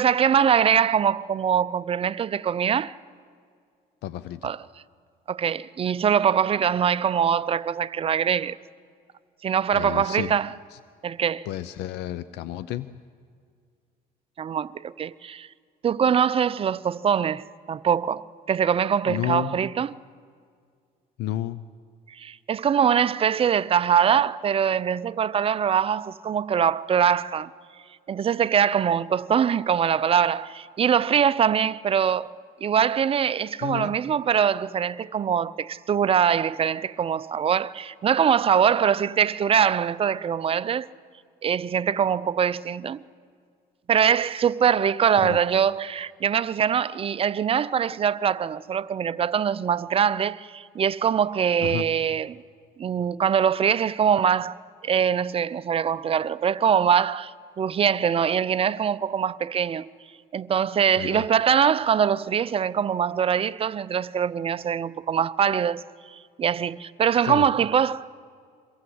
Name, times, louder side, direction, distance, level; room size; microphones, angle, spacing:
voice 1, 0.0-3.0 4.4-4.6 5.3-8.6 9.4-10.5 11.0-11.5 14.4-15.5 15.8-20.0 22.2-27.5 28.1-32.3 32.6-40.9 41.4-43.0 43.9-52.4 52.8-54.5 54.8-57.3 57.6-59.9 60.3-65.8 66.1-68.1, right 8 dB, 35° right, 0.5 m, -23 dB
voice 2, 4.0-4.5 9.7-10.3 10.7-10.8 11.5-12.9 19.1-19.6 21.2-21.6 33.6-34.0 45.2-45.4 51.6-51.9 61.0-61.3 67.2-67.5, left 13 dB, 85° left, 0.5 m, -31 dB
23.0 x 15.5 x 7.9 m
cardioid pair, 110°, 17 cm